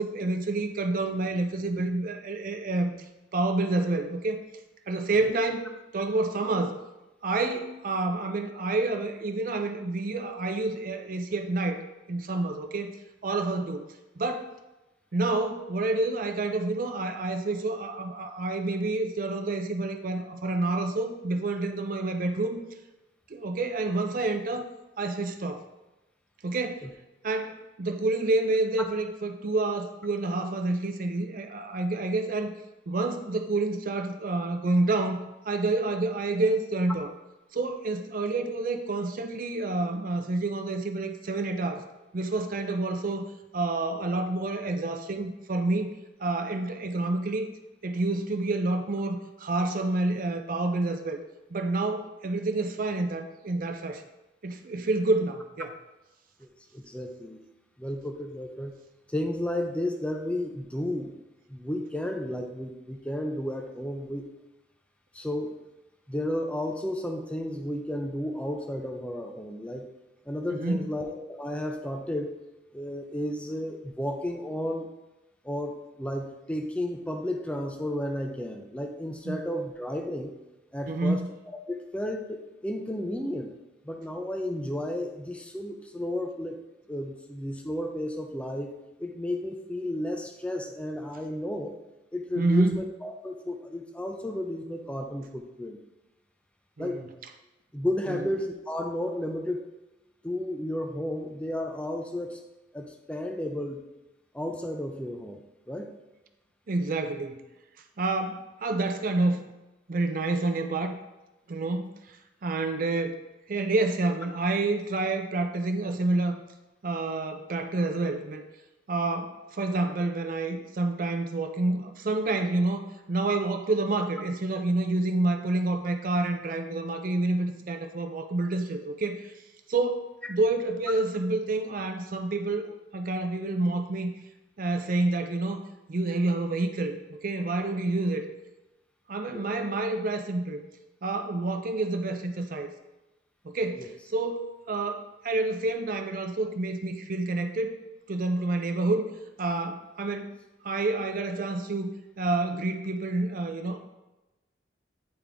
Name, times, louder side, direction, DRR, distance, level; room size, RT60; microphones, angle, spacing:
voice 1, 0.0-3.0 3.3-4.4 4.9-5.7 5.9-6.8 7.2-11.8 12.1-12.9 13.2-13.8 14.2-14.5 15.1-22.6 23.3-24.6 25.0-25.6 26.4-26.9 27.2-32.5 32.9-35.2 35.4-37.1 37.5-41.9 42.1-43.3 43.5-45.9 46.2-47.5 47.8-51.2 51.5-54.0 54.4-55.7 70.5-70.9 79.2-79.4 80.9-81.3 92.4-92.8 96.8-97.0 98.1-98.2 106.7-107.4 108.0-109.5 109.9-111.0 111.5-111.9 112.4-113.2 113.5-116.4 116.8-118.4 118.9-129.3 129.7-132.7 132.9-134.1 134.6-138.3 139.1-140.6 141.0-142.7 143.4-147.7 148.1-149.1 149.4-150.3 150.6-151.9 152.2-153.8, right 2 dB, 50° right, 7 dB, 0.5 m, -28 dB
voice 2, 56.4-57.4 57.8-58.7 59.1-61.1 61.5-64.3 65.1-65.6 66.1-69.8 70.3-72.3 72.7-74.9 75.4-80.3 80.7-81.2 81.5-83.5 83.8-86.6 86.9-88.7 89.0-91.8 92.1-95.8 96.8-97.0 97.7-99.6 100.2-102.4 102.7-103.8 104.3-105.4 105.7-105.9 139.3-139.5 143.8-143.9, left 1 dB, 5° left, 3 dB, 0.5 m, -33 dB
9.6 x 3.7 x 3.4 m, 1.0 s
head